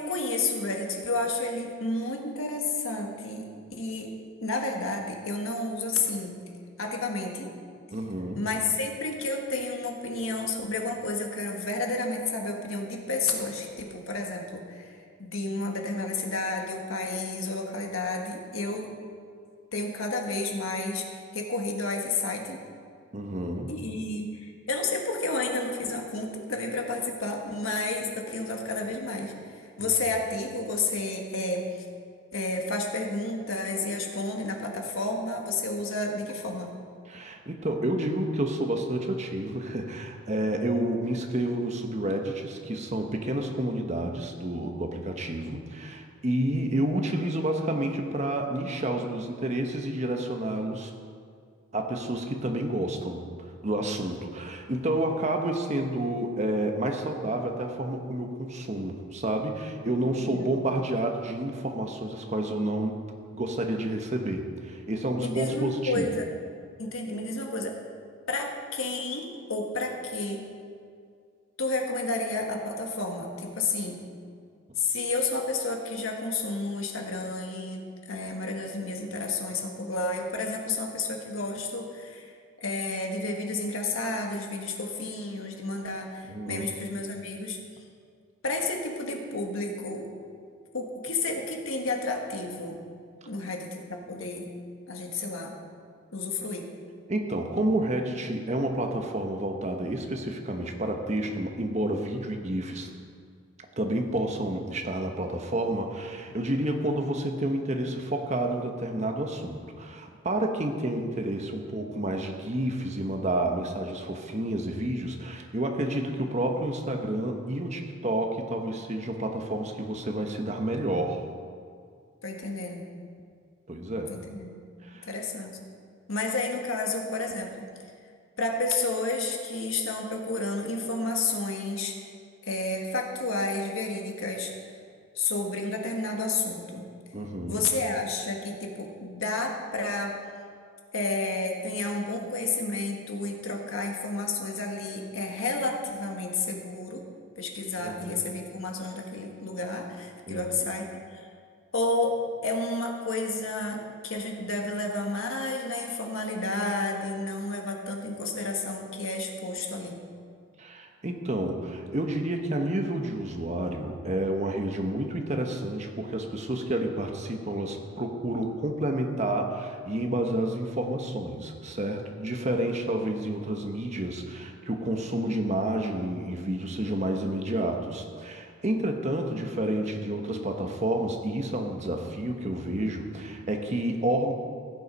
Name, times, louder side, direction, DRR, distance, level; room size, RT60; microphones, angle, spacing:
voice 1, 0.0-4.1 4.4-6.4 6.8-7.5 8.3-19.0 19.7-22.6 23.7-31.9 32.3-36.7 60.2-60.5 65.2-66.3 66.8-67.8 68.3-70.4 71.6-74.0 74.8-87.6 88.4-90.1 90.7-92.8 93.2-94.4 94.9-95.5 96.1-96.7 122.2-122.8 124.1-124.6 125.0-125.5 126.1-127.6 128.4-132.0 132.4-134.5 135.1-136.9 137.5-140.1 140.9-147.1 147.4-151.3 151.7-160.0, left 3 dB, 90° left, 2 dB, 1.6 m, -31 dB
voice 2, 7.9-8.4 23.1-23.7 29.8-29.9 37.0-50.9 51.7-53.3 53.6-63.0 63.3-66.1 86.3-86.6 97.1-102.9 103.8-121.3 123.7-124.2 124.8-125.1 137.1-137.6 147.8-148.2 150.3-150.4 160.6-184.3, right 1 dB, 35° right, 4 dB, 1.0 m, -30 dB
15.5 x 7.0 x 5.2 m, 2.2 s
head